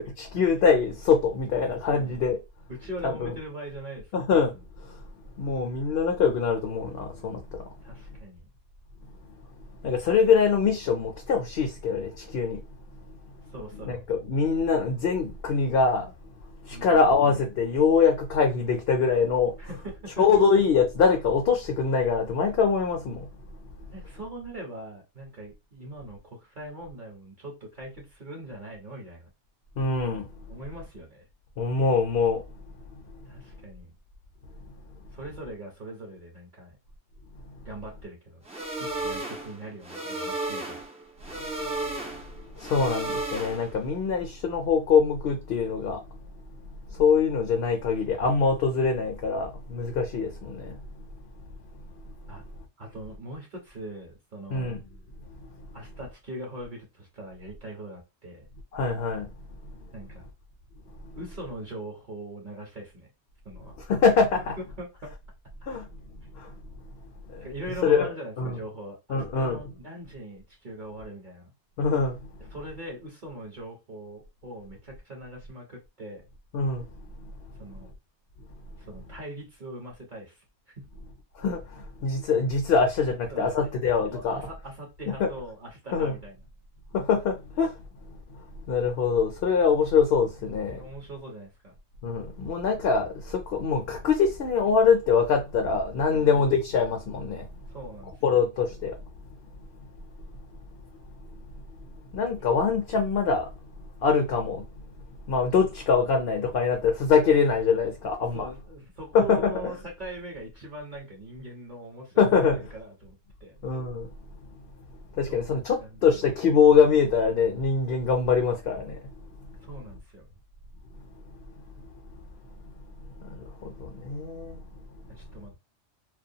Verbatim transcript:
地球対外みたいな感じでうちは揉めてる場合じゃないですもうみんな仲良くなると思うな、そうなったら。確かになんかそれぐらいのミッションも来てほしいですけどね、地球に。そうそう、なんかみんなの全国が力合わせてようやく回避できたぐらいのちょうどいいやつ誰か落としてくんないかなって毎回思いますもん。そうなればなんか今の国際問題もちょっと解決するんじゃないのみたいな、うん、思いますよね。思う思う。確かにそれぞれがそれぞれでなんか頑張ってるけど一緒になるような。そうなんですよね。なんかみんな一緒の方向を向くっていうのがそういうのじゃない限りあんま訪れないから難しいですもんね。あ、あともう一つその、うん、明日地球が滅びるとしたらやりたいことがあって、はいはい、なんか嘘の情報を流したいですね。そのいろいろあるじゃないですか、情報。うんうん、何時に地球が終わるみたいな。それで嘘の情報をめちゃくちゃ流しまくって、うん、そのその対立を生ませたいです。実は実は明日じゃなくて明後日だよとか。明後日だと明日だみたいな。なるほど、それは面白そうですね。面白そうじゃないですか。うん、もうなんかそこもう確実に終わるって分かったら何でもできちゃいますもんね。そうなんです。心としては。なんかワンチャンまだあるかも。まあどっちか分かんないとかになったらふざけれないじゃないですか、あんま。そ, そこの境目が一番なんか人間の面白いかなと思ってて。うん。確かにそのちょっとした希望が見えたらね、人間頑張りますからね。そうなんですよ。なるほどね。ちょっと待って。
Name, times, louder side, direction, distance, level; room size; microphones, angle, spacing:
voice 1, 0.0-2.4 3.0-3.3 4.1-4.5 4.8-5.0 5.4-7.7 9.8-12.6 13.8-16.1 16.6-19.5 20.2-23.3 29.8-30.3 31.6-32.4 32.9-33.0 42.6-46.0 46.9-50.8 54.5-54.8 58.7-59.3 59.6-59.7 63.9-64.5 65.6-65.9 66.4-66.5 67.3-67.5 67.8-68.1 68.4-68.6 69.1-69.6 71.8-72.3 76.5-76.9 77.2-77.3 81.4-84.4 85.1-85.3 85.9-86.1 86.9-87.7 88.7-90.8 92.0-97.5 98.2-99.0 102.1-103.5 104.0-104.7 105.3-108.5 109.1-109.4 112.2-112.6 113.6-114.1 115.1-119.0 123.2-124.6, left 5 dB, 65° left, 0.8 m, -24 dB
voice 2, 2.7-4.3 7.8-8.4 13.5-14.0 16.7-17.2 19.7-20.2 23.9-29.3 30.5-31.3 33.3-33.9 35.1-36.8 37.6-38.4 38.8-40.8 52.3-52.4 52.8-54.7 55.7-58.5 59.9-60.2 61.1-63.1 63.4-63.7 64.8-65.1 67.4-71.5 72.4-76.3 77.6-77.9 78.8-80.4 80.7-80.9 83.3-83.7 84.1-86.4 90.6-91.8 96.1-96.4 97.7-98.4 108.3-112.3 112.7-113.6 115.3-115.4 115.8-116.2 119.6-120.3 125.1-125.6, right 1 dB, 45° right, 0.9 m, -41 dB
sound 1, 38.4-43.8, right 2 dB, 10° right, 0.3 m, -34 dB
2.3 x 2.2 x 2.7 m
omnidirectional pair, 1.2 m